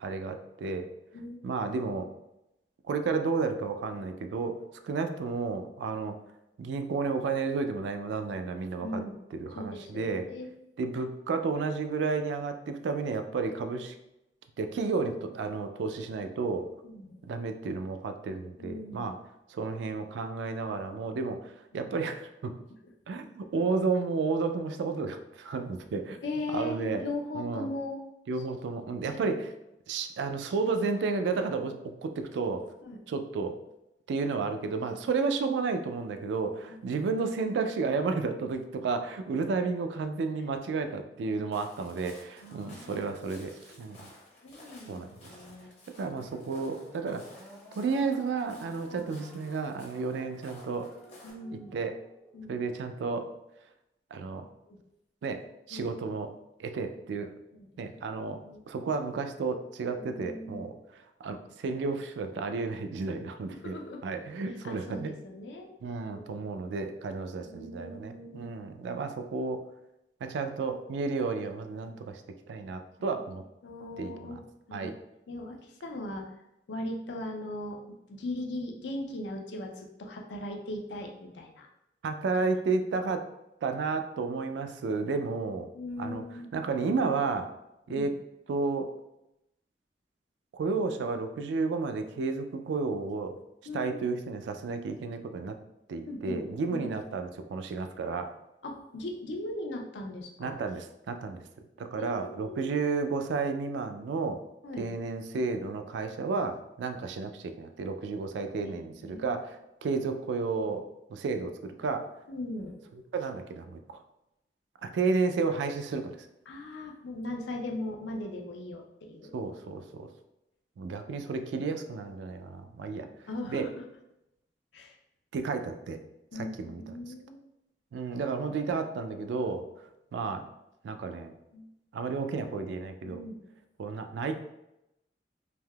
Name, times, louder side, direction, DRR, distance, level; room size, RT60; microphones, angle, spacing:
voice 1, 0.0-0.9 1.4-2.1 2.9-6.2 6.6-9.0 9.3-10.3 10.8-13.9 14.6-16.7 17.2-19.1 19.5-22.5 23.1-26.2 26.5-27.0 27.3-27.7 28.3-29.5 29.9-31.7 32.0-32.7 33.1-33.6 34.1-44.0 44.9-45.3 46.0-47.2 47.8-50.9 51.7-52.0 52.5-53.3 54.1-54.4 55.2-55.4 55.7-56.3 56.6-57.3 57.8-58.4 58.7-63.8 64.0-65.1 65.8-69.6 70.2-72.2 72.5-73.4 74.0-74.4 74.7-75.0 82.0-83.2 83.6-85.7 86.0-86.2 86.5-87.5 87.9-88.1 88.5-88.9 90.5-93.4 93.7-95.6 95.9-98.3 100.4-101.4 101.8-104.4 104.8-112.1 113.1-114.0 114.8-116.1 119.3-120.1 120.8-123.1 123.5-123.7 125.3-126.0 126.3-126.9 127.9-129.6 130.1-130.5 130.8-131.3 131.9-133.2 133.8-134.4, right 4 dB, 75° right, 8 dB, 0.3 m, -32 dB
voice 2, 8.8-9.2 9.5-10.5 16.8-17.2 18.6-19.1 21.7-21.9 26.2-28.0 29.1-29.2 32.8-33.0 36.6-36.8 42.4-43.1 43.7-43.9 44.4-45.7 48.9-49.0 51.2-51.8 52.3-52.6 54.4-54.8 55.7-55.9 57.5-57.7 58.3-58.6 59.9-60.6 63.5-64.0 64.6-65.7 66.1-66.6 67.5-68.5 73.1-73.2 73.6-74.4 74.7-74.9 75.3-76.3 76.7-77.8 78.1-81.7 85.7-86.5 87.9-88.1 93.7-94.1 96.0-96.4 96.7-97.0 98.6-100.5 102.0-102.8 104.6-104.9 108.6-108.7 109.0-109.4 112.3-112.7 116.5-119.3 121.3-121.5 123.3-123.7 124.7-125.0 126.3-127.4 131.5-131.7 133.0-133.4, left 1 dB, 75° left, 2 dB, 0.5 m, -39 dB
Walk footsteps, 41.5-51.3, left 1 dB, 40° left, 0.8 m, -54 dB
sound 1, 46.2-52.7, right 1 dB, 5° left, 0.4 m, -53 dB
3.4 x 2.7 x 2.2 m, 0.87 s
head